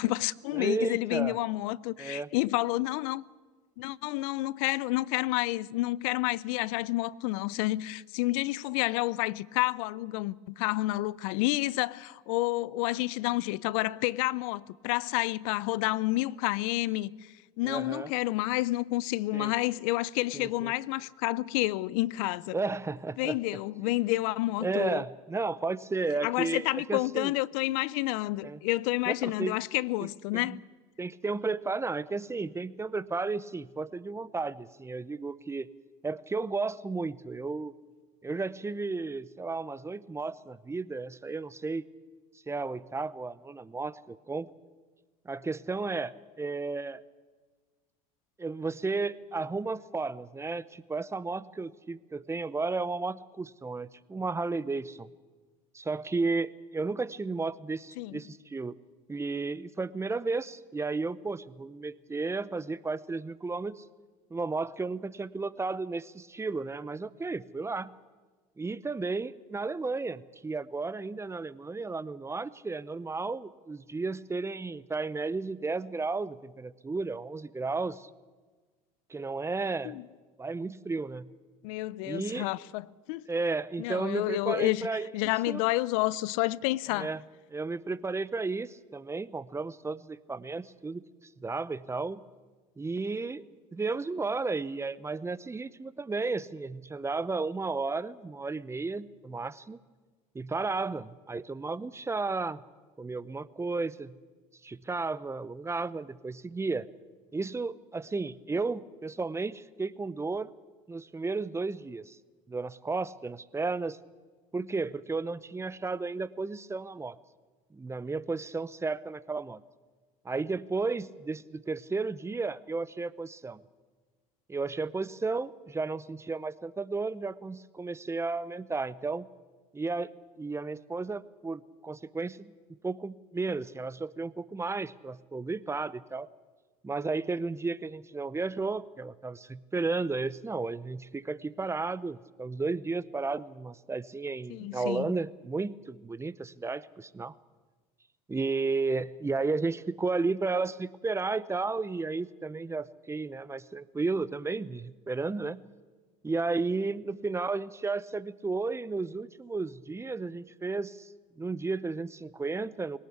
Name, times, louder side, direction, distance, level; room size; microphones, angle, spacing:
voice 1, 0.0-3.2 3.8-17.1 17.6-22.6 23.2-25.0 26.2-30.6 58.0-58.2 79.8-80.0 81.6-83.2 83.8-84.9 85.1-87.1 144.5-145.1, left 19 dB, 70° left, 0.6 m, -29 dB
voice 2, 0.5-1.4 2.0-2.3 17.6-18.1 19.3-19.5 20.3-20.7 22.5-23.6 24.6-27.3 28.4-28.6 29.1-29.6 30.0-30.6 31.0-35.7 36.0-37.7 38.2-41.9 42.5-44.5 45.2-47.0 48.4-55.1 55.7-58.8 59.1-63.8 64.3-67.9 68.6-78.1 79.1-80.0 80.4-81.3 82.0-82.5 83.3-85.1 85.5-85.6 86.9-87.2 87.5-91.0 91.4-92.2 92.8-93.4 93.7-99.8 100.3-102.6 103.0-104.2 104.6-106.9 107.3-110.5 110.9-112.2 112.5-114.0 114.5-117.2 117.7-119.6 120.2-123.6 124.5-129.3 129.7-130.1 130.4-132.5 132.8-136.3 136.8-147.3 148.3-155.6 156.2-161.1 161.4-163.0, right 3 dB, 15° right, 0.8 m, -33 dB
21.5 x 18.5 x 8.3 m
hypercardioid pair, 85°, 18 cm